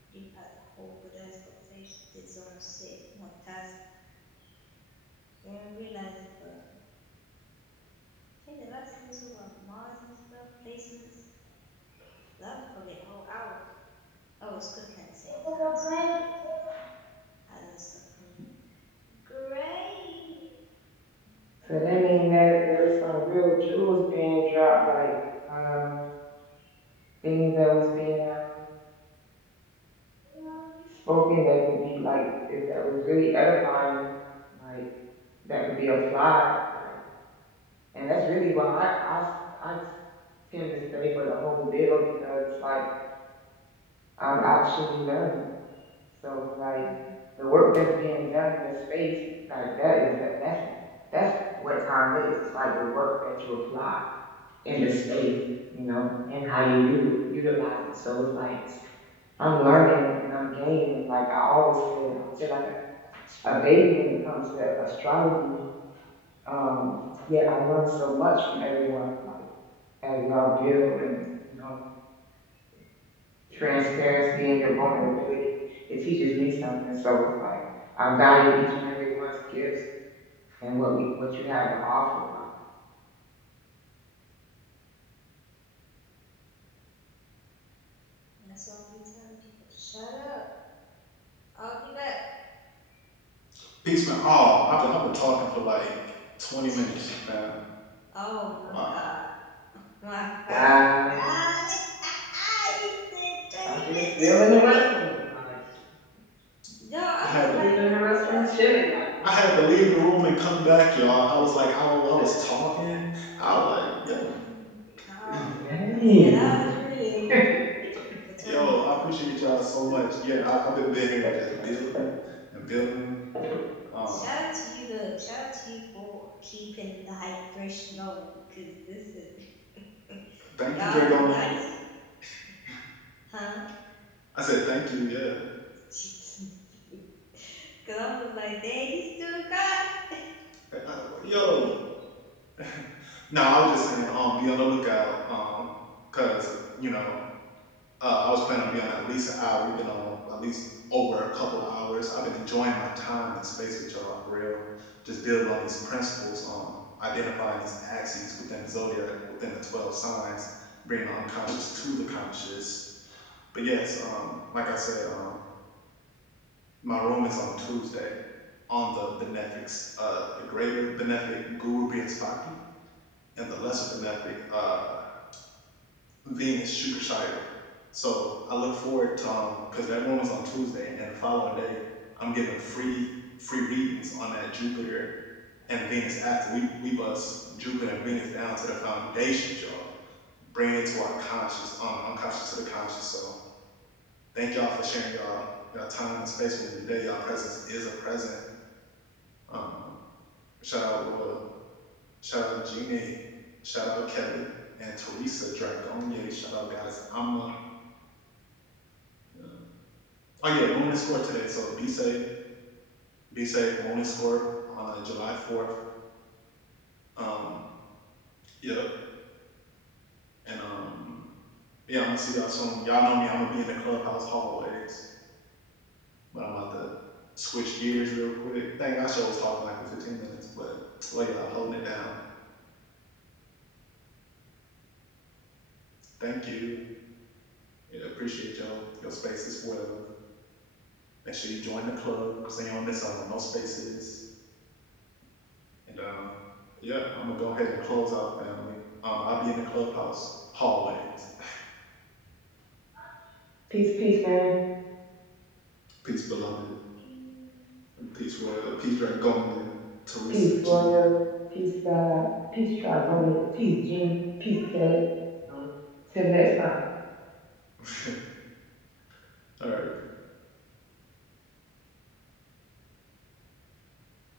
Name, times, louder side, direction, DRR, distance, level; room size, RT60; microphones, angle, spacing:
voice 1, 0.1-1.3 1.7-3.7 5.4-6.6 8.5-11.1 12.4-13.6 14.4-15.8 17.5-18.5 19.3-20.6 38.1-38.3 46.8-47.1 88.4-89.4 89.7-90.5 91.5-92.2 96.7-96.9 98.1-99.3 99.7-100.7 101.1-104.9 105.7-105.8 106.8-108.7 114.1-117.6 118.3-119.0 124.1-129.5 129.7-129.8 130.1-131.6 133.3-133.7 135.9-136.5 136.9-137.0 137.3-140.4 141.2-141.7 257.0-257.8, left 1 dB, 15° left, -5 dB, 0.6 m, -35 dB
voice 2, 15.3-16.8 21.6-25.1 25.5-26.0 27.2-28.6 30.3-30.6 31.1-34.0 34.6-34.8 35.5-37.0 37.9-39.2 39.6-39.8 40.5-42.8 44.2-45.4 46.2-46.8 47.4-49.2 49.5-50.7 51.1-54.0 54.6-55.3 55.7-58.6 59.4-62.8 63.1-65.5 66.5-69.4 70.0-71.8 73.5-75.5 75.9-77.6 78.0-79.7 80.6-82.4 100.5-101.2 103.7-105.6 107.6-109.1 115.2-116.5 117.3-118.0 119.9-120.0 121.2-121.3 121.6-122.1 123.3-123.7 253.0-253.1 253.7-254.5 260.3-261.1 261.5-264.1 264.4-265.0 265.5-265.7 266.1-266.8, equal, 10° right, -6 dB, 0.9 m, -24 dB
voice 3, 93.5-95.9 96.4-97.5 98.7-99.0 107.2-107.6 109.2-114.3 115.3-115.4 118.4-122.1 122.5-123.1 123.9-124.3 130.6-131.5 132.2-132.8 134.3-135.4 140.7-141.6 142.6-145.7 146.1-147.1 148.0-150.6 150.9-159.1 159.4-160.5 160.8-162.8 163.1-165.4 166.8-168.1 168.7-172.5 173.4-175.2 176.2-177.5 177.9-181.8 182.2-183.0 183.4-185.1 185.7-189.8 190.5-193.3 194.3-195.5 195.7-198.4 199.5-199.9 200.6-201.4 202.2-203.1 203.6-204.5 204.8-207.6 209.4-209.6 210.4-212.2 213.3-214.4 214.7-215.7 217.2-217.6 218.6-218.8 220.4-221.3 221.9-225.0 226.3-226.9 227.4-229.7 230.0-230.8 231.1-232.1 236.2-236.8 237.9-240.0 241.2-244.2 245.9-246.3 246.8-248.8 249.0-250.3 250.5-251.6 256.0-256.7 258.0-259.7 260.1-260.9 267.8-268.2 269.6-269.9, equal, 90° left, -3 dB, 1.3 m, -28 dB
3.3 x 3.1 x 4.5 m, 1.4 s
head